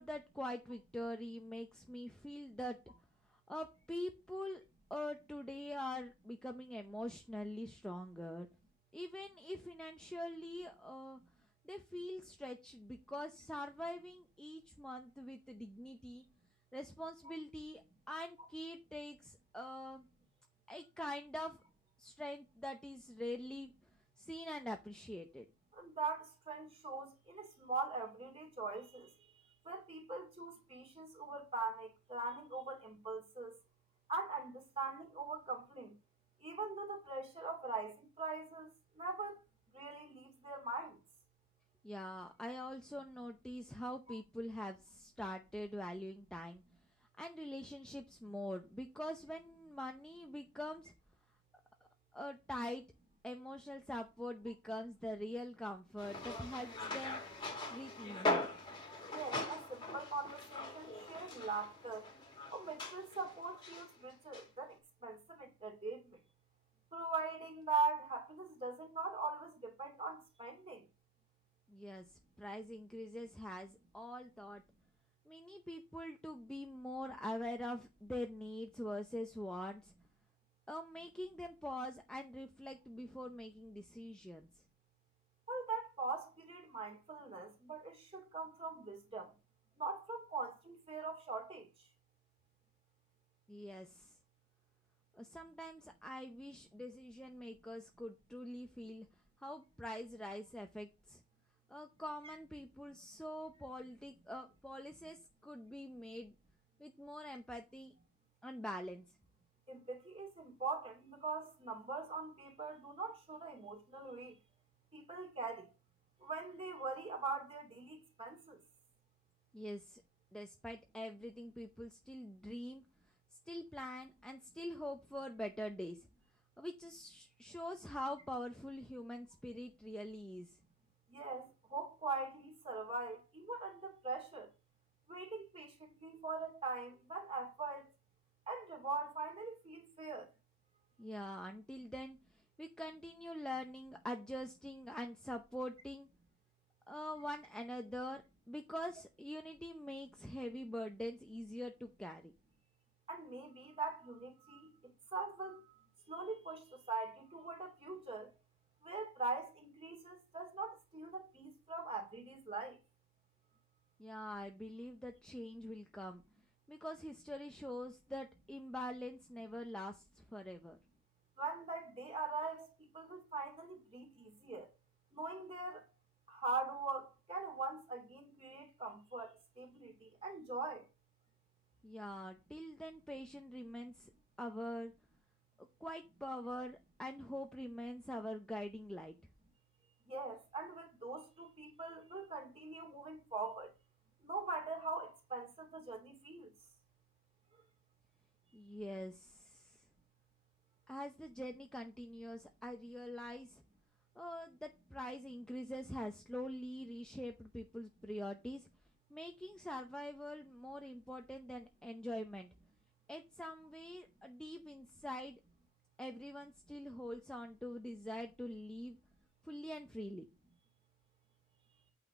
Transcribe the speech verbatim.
that quiet victory makes me feel that uh, people uh, today are becoming emotionally stronger, even if financially uh, they feel stretched because surviving each month with dignity, responsibility, and care takes uh, a kind of strength that is rarely seen and appreciated. And that strength shows in small everyday choices where people choose patience over panic, planning over impulses, and understanding over complaint, even though the pressure of rising prices never really leaves their minds. Yeah, I also notice how people have started valuing time and relationships more because when money becomes uh, tight, emotional support becomes the real comfort that helps them breathe easier. Yes, a simple conversation, shared laughter, or mutual support feels richer than expensive entertainment, providing that happiness doesn't not always depend on spending. Yes, price increases has all taught many people to be more aware of their needs versus wants, uh, making them pause and reflect before making decisions. Well, that pause period mindfulness, but it should come from wisdom, not from constant fear of shortage. Yes. Uh, Sometimes I wish decision makers could truly feel how price rise affects uh, common people so politic, uh, policies could be made with more empathy and balance. Empathy is important because numbers on paper do not show the emotional weight people carry when they worry about their daily expenses. Yes, despite everything, people still dream, still plan, and still hope for better days, which is, shows how powerful human spirit really is. Yes, hope quietly survive even under pressure, waiting patiently for a time when efforts and reward finally feel fair. Yeah, until then, we continue learning, adjusting, and supporting uh, one another because unity makes heavy burdens easier to carry. And maybe that unity itself will slowly push society toward a future where price increases does not steal the peace from everyday's life. Yeah, I believe that change will come because history shows that imbalance never lasts forever. When that day arrives, people will finally breathe easier, knowing their hard work can once again create comfort, stability, and joy. Yeah, till then, patience remains our quiet power and hope remains our guiding light. Yes, and with those two people, will continue moving forward, no matter how expensive the journey feels. Yes. As the journey continues, I realize uh, that price increases has slowly reshaped people's priorities, making survival more important than enjoyment. It's somewhere uh, deep inside, everyone still holds on to desire to live fully and freely.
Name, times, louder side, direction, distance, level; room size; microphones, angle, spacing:
voice 1, 0.0-2.8 3.3-4.6 4.9-8.5 8.9-11.2 11.6-16.2 16.7-20.1 20.7-21.6 22.0-23.7 24.2-25.4 41.8-46.6 47.2-50.9 52.1-52.8 53.2-57.2 57.7-58.5 71.7-74.6 75.3-79.9 80.7-84.5 93.5-94.1 95.1-99.1 99.4-101.2 101.7-106.3 106.8-107.9 108.4-109.0 119.5-120.0 120.3-122.8 123.5-126.0 126.6-130.6 141.0-142.2 142.6-146.1 146.9-148.2 148.5-152.3 164.0-166.2 166.7-170.8 181.8-184.1 184.4-184.9 185.6-189.2 198.5-199.8 200.9-203.6 204.2-208.7 209.1-212.5 213.1-215.4 216.0-219.0 219.4-220.3, left 1 dB, 5° left, 0.6 m, -45 dB
voice 2, 25.8-29.1 29.6-33.5 34.1-35.9 36.4-38.7 39.0-39.4 39.7-41.0 59.1-62.1 62.5-64.8 65.0-66.0 66.9-70.8 85.5-89.3 89.8-91.7 102.2-102.4 109.7-114.3 114.9-115.7 116.2-118.6 131.1-134.5 135.1-137.9 138.5-140.3 153.1-154.7 155.1-155.6 156.1-158.3 158.8-162.8 171.4-172.7 172.9-174.7 175.1-175.8 176.3-180.8 190.1-193.7 194.2-196.5, right 3 dB, 25° right, 2.6 m, -42 dB
sound 1, 56.0-63.9 64.3-64.4, left 2 dB, 20° left, 1.8 m, -41 dB
8.8 x 4.2 x 5.9 m
head